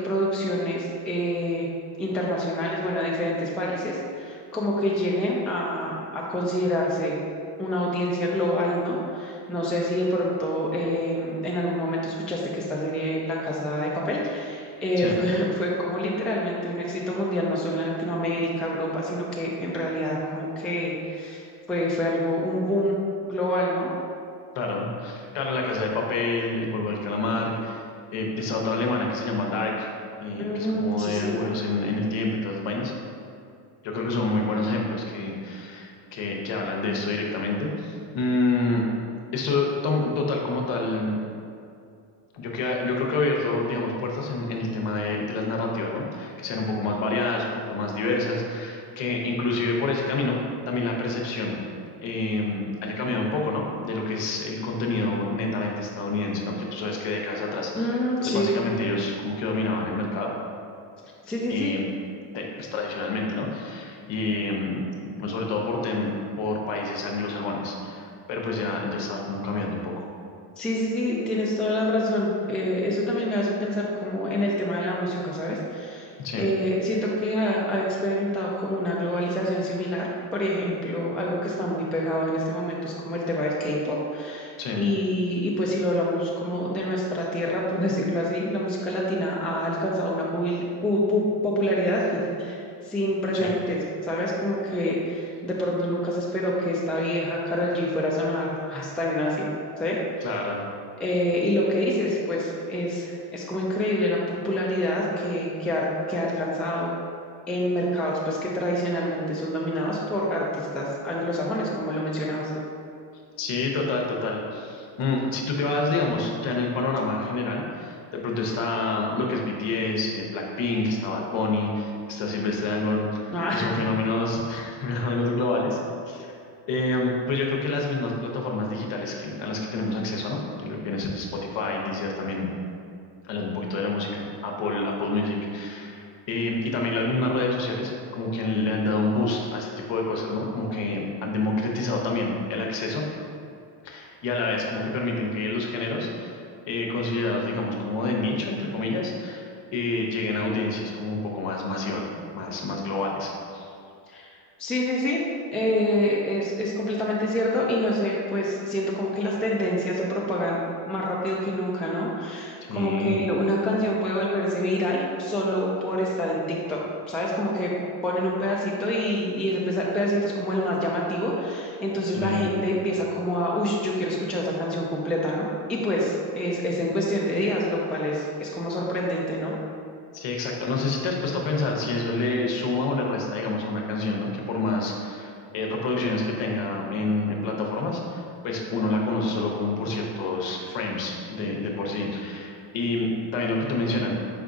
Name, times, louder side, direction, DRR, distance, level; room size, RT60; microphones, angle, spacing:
voice 1, 0.0-1.7 2.0-7.2 7.6-23.0 23.2-23.9 30.4-31.4 51.6-51.7 57.7-58.6 61.2-61.7 70.6-76.1 76.4-99.5 99.8-100.4 101.0-106.9 107.5-112.5 123.3-123.7 154.1-154.3 154.6-155.2 155.5-160.6 160.9-167.7 168.0-179.5, equal, ahead, -4 dB, 0.4 m, -26 dB
voice 2, 24.6-27.8 28.1-29.9 30.2-32.9 33.8-38.8 39.3-41.2 42.3-50.4 50.7-51.6 52.0-60.3 61.5-61.9 62.3-64.8 65.2-70.1 76.2-76.5 84.6-84.9 93.3-93.5 100.2-100.6 113.4-125.8 126.1-126.3 126.7-132.5 133.2-143.0 143.8-149.5 149.7-153.7 162.7-163.2 172.1-172.5 180.1-194.1, left 3 dB, 60° left, 0 dB, 0.8 m, -28 dB
5.0 x 3.4 x 2.5 m, 2.5 s
cardioid pair, 105°, 50 cm